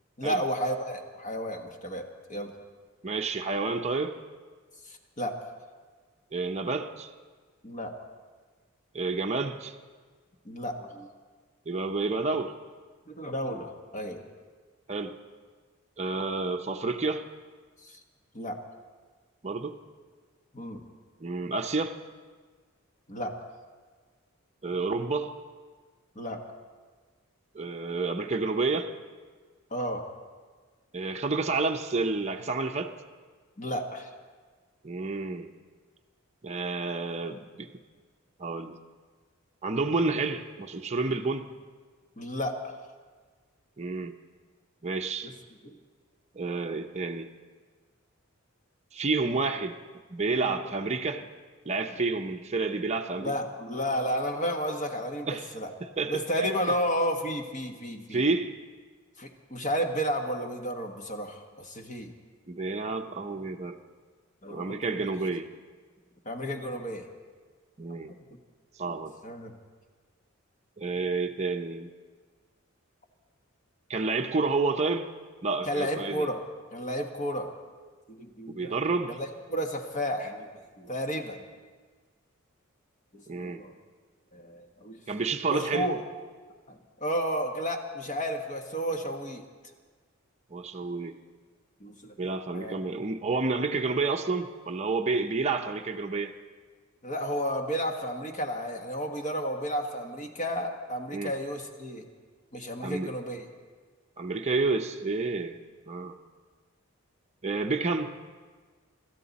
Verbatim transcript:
لا هو حيوان، حيوان مش نبات، يلا. ماشي، حيوان طيب. لا. آه، نبات. لا. آه، جماد. لا. يبقى يبقى دولة. دولة أيوة. حلو. آه، في أفريقيا. لا. برضو. مم. مم، آسيا. لا. آه، أوروبا. لا. آه، أمريكا الجنوبية. اه. آه، خدوا كأس عالم الس- ال- كأس العالم اللي فات. لا. مم. آه، هقول عندهم بن حلو، مش مشهورين بالبن. لا. مم. ماشي. آه، إيه تاني؟ فيهم واحد بيلعب في امريكا، لعب فيهم من الفرقه دي بيلعب في امريكا. لا لا لا، انا فاهم قصدك على مين، بس لا، بس تقريبا هو هو في في في في في في مش عارف بيلعب ولا بيدرب بصراحة، بس في بيلعب او بيقدر في امريكا الجنوبيه. في امريكا الجنوبية. مم. صعبه دي. ايه تاني؟ كان لعيب كوره هو طيب؟ لا كان لعيب اسمها ايه دي؟ كورة، كان لعيب كورة. وبيدرب. كان لعيب كورة سفاح تقريبا. مم. كان بيشوط فاولات حلو. مشهور. اه لا مش عارف، بس هو شويت. هو شوي. بيلعب في امريكا من... هو من امريكا الجنوبيه اصلا ولا هو بي... بيلعب في امريكا الجنوبيه؟ لا هو بيلعب في امريكا الع- يعني هو بيدرب او بيلعب في امريكا. امريكا مم. يو اس اي، مش امريكا أم... الجنوبيه. امريكا يو اس ايه. اه. إيه، بيكهام.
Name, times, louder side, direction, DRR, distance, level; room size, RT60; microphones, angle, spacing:
voice 1, 0.2-2.5 4.8-5.4 7.6-7.9 10.4-11.1 13.1-14.2 17.8-18.0 18.3-18.6 20.5-20.8 23.1-23.3 26.1-26.4 29.7-30.0 33.6-34.1 42.2-42.7 45.2-45.3 45.6-45.8 50.4-50.7 53.2-55.7 56.1-58.2 59.2-62.1 64.4-65.1 66.2-67.1 68.1-68.2 68.9-69.0 69.2-69.5 75.7-76.4 76.7-77.5 78.1-78.8 79.1-80.5 80.8-81.4 83.1-83.7 84.3-85.0 85.5-86.0 86.7-89.4 91.8-92.7 97.0-102.1 102.5-103.4, equal, 35° left, 3 dB, 1.4 m, -32 dB
voice 2, 3.0-4.1 6.3-7.1 8.9-9.7 11.7-12.6 14.9-15.2 16.0-17.3 19.4-19.8 21.2-22.0 24.6-25.4 27.5-28.9 30.9-32.9 34.8-35.5 36.4-37.7 38.4-38.8 39.6-41.5 43.8-44.1 44.8-45.3 46.3-47.3 48.9-49.8 50.1-51.3 51.6-53.3 55.3-55.5 55.8-56.8 58.1-58.5 62.5-63.8 64.5-65.5 67.8-68.1 68.8-69.1 70.8-71.9 73.9-75.1 75.4-76.3 78.5-79.2 83.3-83.6 85.1-85.9 90.5-91.2 92.2-96.3 101.1-101.3 102.8-103.1 104.2-105.6 105.9-106.2 107.4-108.1, right 3 dB, 30° right, 3 dB, 0.7 m, -30 dB
25.5 x 13.5 x 4.1 m, 1.5 s
head